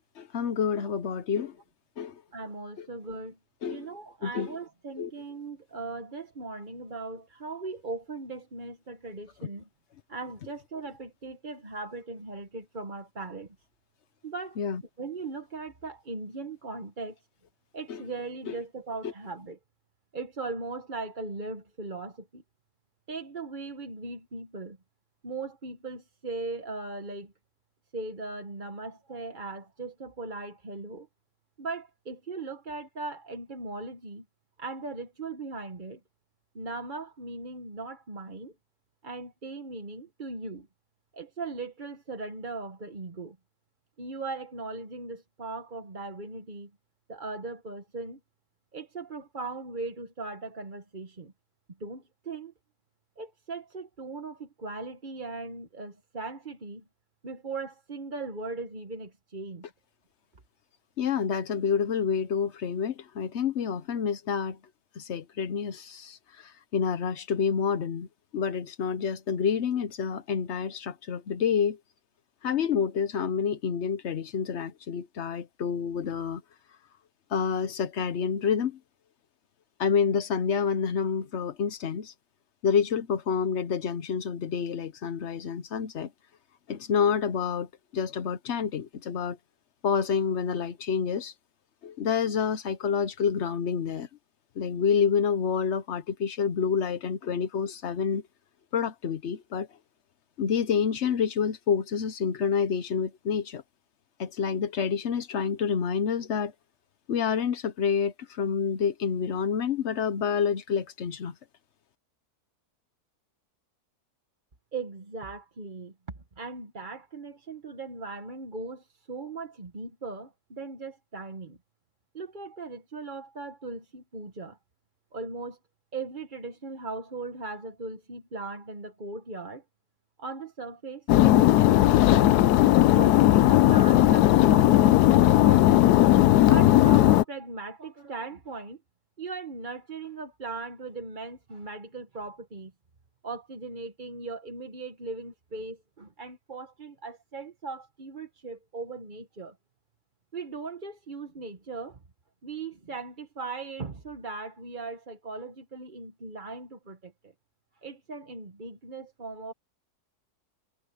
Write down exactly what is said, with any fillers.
I'm good. How about you? I'm also good. You know, I was thinking uh, this morning about how we often dismiss the tradition as just a repetitive habit inherited from our parents. But Yeah. when you look at the Indian context, it's rarely just about habit. It's almost like a lived philosophy. Take the way we greet people. Most people say uh, like say the namaste as just a polite hello, but if you look at the etymology and the ritual behind it, nama meaning not mine and te meaning to you, it's a literal surrender of the ego. You are acknowledging the spark of divinity, the other person. It's a profound way to start a conversation, don't you think? It sets a tone of equality and uh, sanctity before a single word is even exchanged. Yeah, that's a beautiful way to frame it. I think we often miss that sacredness in our rush to be modern. But it's not just the greeting, it's the entire structure of the day. Have you noticed how many Indian traditions are actually tied to the uh, circadian rhythm? I mean, the Sandhya Vandanam, for instance, the ritual performed at the junctions of the day, like sunrise and sunset. It's not about just about chanting. It's about pausing when the light changes. There's a psychological grounding there. Like we live in a world of artificial blue light and twenty-four seven productivity, but these ancient rituals forces a synchronization with nature. It's like the tradition is trying to remind us that we aren't separate from the environment but a biological extension of it. Exactly. And that connection to the environment goes so much deeper than just timing. Look at the ritual of the Tulsi Puja. Almost every traditional household has a Tulsi plant in the courtyard. On the surface, it looks but from a pragmatic standpoint, you are nurturing a plant with immense medical properties, oxygenating your immediate living space, and fostering a sense of stewardship over nature. We don't just use nature, we sanctify it so that we are psychologically inclined to protect it. It's an indigenous form of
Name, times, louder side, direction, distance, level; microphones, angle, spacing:
voice 1, 0.2-1.5 2.0-2.2 3.6-3.9 4.2-4.5 5.0-5.1 14.6-14.8 17.9-18.0 18.5-18.6 19.0-19.1 61.0-64.6 64.9-68.1 68.3-71.8 72.4-76.4 77.3-78.8 79.8-82.1 82.6-86.1 86.7-87.7 87.9-89.4 89.8-91.3 91.8-94.1 94.6-98.2 98.7-99.7 100.4-103.6 104.2-106.5 107.1-111.3, left 6 dB, 50° left, 1.0 m, -28 dB
voice 2, 2.3-3.4 3.7-9.7 10.1-13.5 14.2-14.6 15.0-17.2 17.7-19.6 20.1-22.4 23.1-24.8 25.2-27.3 27.9-31.1 31.6-34.2 34.6-36.0 36.5-38.5 39.0-40.7 41.1-43.4 44.0-46.7 47.1-48.2 48.7-51.3 51.8-52.5 53.2-56.8 57.2-59.7 114.7-115.9 116.4-121.6 122.1-124.6 125.1-125.6 125.9-129.6 130.2-132.3 132.9-136.1 136.4-138.8 139.2-142.7 143.2-149.5 150.3-152.0 152.4-157.3 157.8-159.5, right 3 dB, 30° right, 1.5 m, -38 dB
sound 1, 131.1-137.2, left 14 dB, 80° left, 1.1 m, -18 dB
omnidirectional pair, 1.7 m